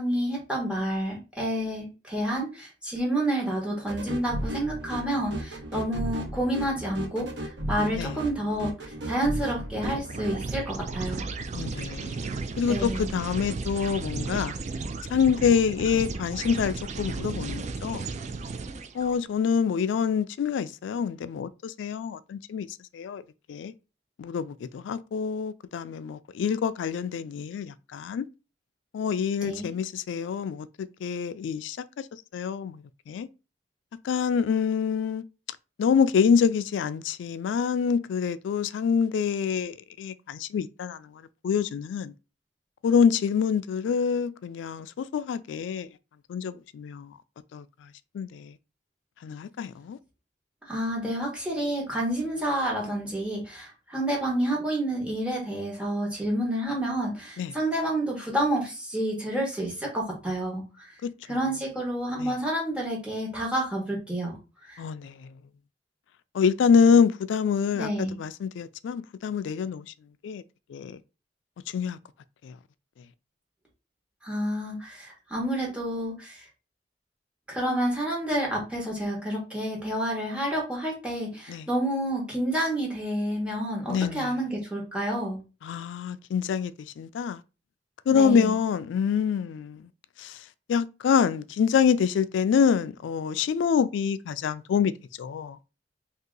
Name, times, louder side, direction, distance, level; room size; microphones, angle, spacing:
voice 1, 0.0-11.3 12.7-13.0 29.4-29.7 50.7-60.9 61.3-64.8 67.7-68.2 74.2-76.4 77.5-85.4 88.1-88.5, right 1 dB, 5° right, 1.3 m, -29 dB
sound 1, 3.9-10.4, right 1 dB, 70° right, 0.8 m, -35 dB
sound 2, 9.7-19.2, right 3 dB, 40° right, 0.4 m, -34 dB
voice 2, 11.5-14.5 15.1-18.0 18.9-22.7 22.9-23.2 23.5-23.7 24.2-28.2 28.9-31.8 32.3-33.3 34.0-35.2 35.8-41.0 41.4-42.1 42.8-45.9 46.3-47.1 47.5-47.6 48.1-48.5 49.2-50.0 57.4-57.5 61.0-61.1 62.2-62.3 64.8-65.3 66.3-69.9 70.2-70.4 70.7-71.0 71.7-72.0 72.4-72.5 81.5-81.6 83.9-84.3 85.6-86.7 87.0-87.4 88.1-89.9 90.2-90.4 90.7-94.9 95.2-95.6, left 6 dB, 80° left, 0.3 m, -26 dB
2.8 x 2.8 x 3.8 m
head